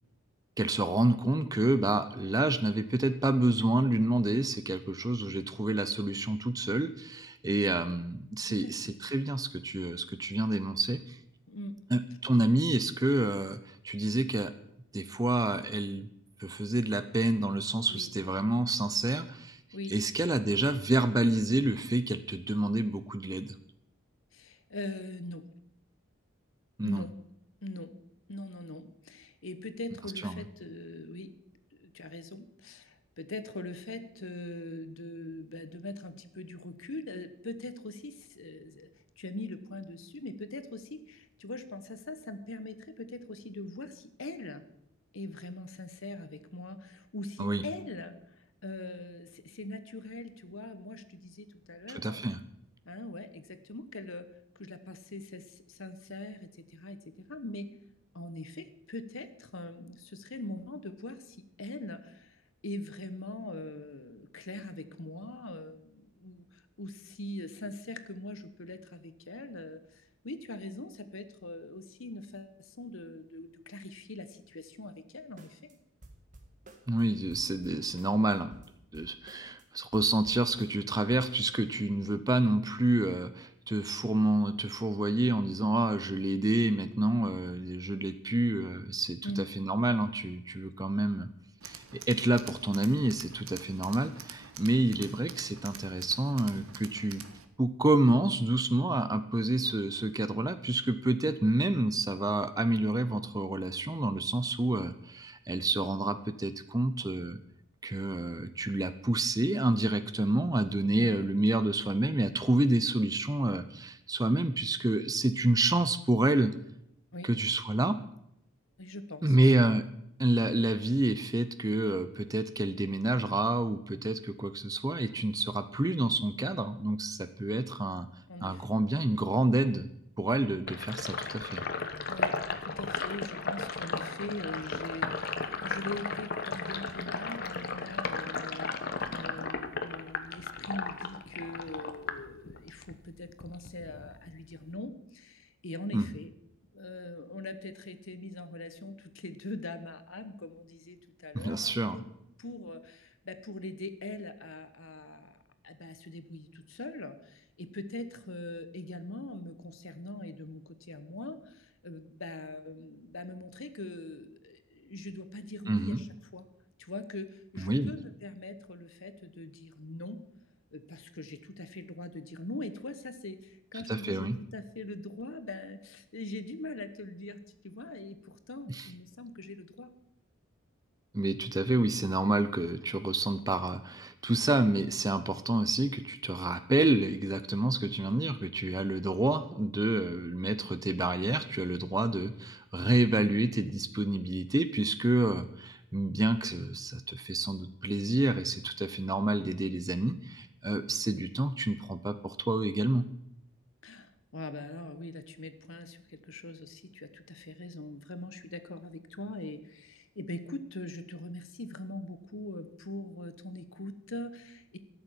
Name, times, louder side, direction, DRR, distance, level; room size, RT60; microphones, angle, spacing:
voice 1, 0.6-11.2 11.9-14.5 14.9-16.1 16.4-19.6 19.9-23.5 26.8-27.0 30.2-30.4 47.4-47.6 51.9-52.4 76.9-78.6 78.9-91.3 91.6-97.2 97.6-107.4 107.8-116.5 117.2-118.0 119.2-119.8 120.2-128.1 128.4-129.9 130.2-131.6 145.9-146.0 151.3-152.0 165.7-166.0 167.6-167.9 173.7-174.4 178.7-178.9 181.1-203.0, right 2 dB, 15° right, 13 dB, 0.6 m, -28 dB
voice 2, 8.5-9.0 11.5-11.9 17.9-18.1 19.7-19.9 24.3-25.4 26.8-27.1 27.6-28.0 28.3-31.3 31.7-38.9 39.2-44.6 45.1-48.2 48.6-52.2 52.9-54.3 54.6-57.0 57.3-57.7 58.1-62.4 62.6-75.8 89.2-89.4 111.0-111.2 117.1-117.3 118.8-119.4 128.3-128.8 132.1-132.3 132.6-146.3 146.7-152.1 152.4-155.4 155.6-166.1 166.3-166.4 166.8-170.2 170.7-179.9 203.8-214.8, left 2 dB, 70° left, 11 dB, 1.1 m, -42 dB
sound 1, 75.4-75.7 76.0-77.0 77.3-79.6 79.9-81.3, right 1 dB, 35° right, 1.7 m, -53 dB
Tools, 91.6-97.5, right 7 dB, 75° right, 1.4 m, -47 dB
Sink (filling or washing), 130.7-142.9 143.3-144.7, left 4 dB, 45° left, 1.0 m, -35 dB
13.0 x 7.1 x 9.9 m, 0.77 s
head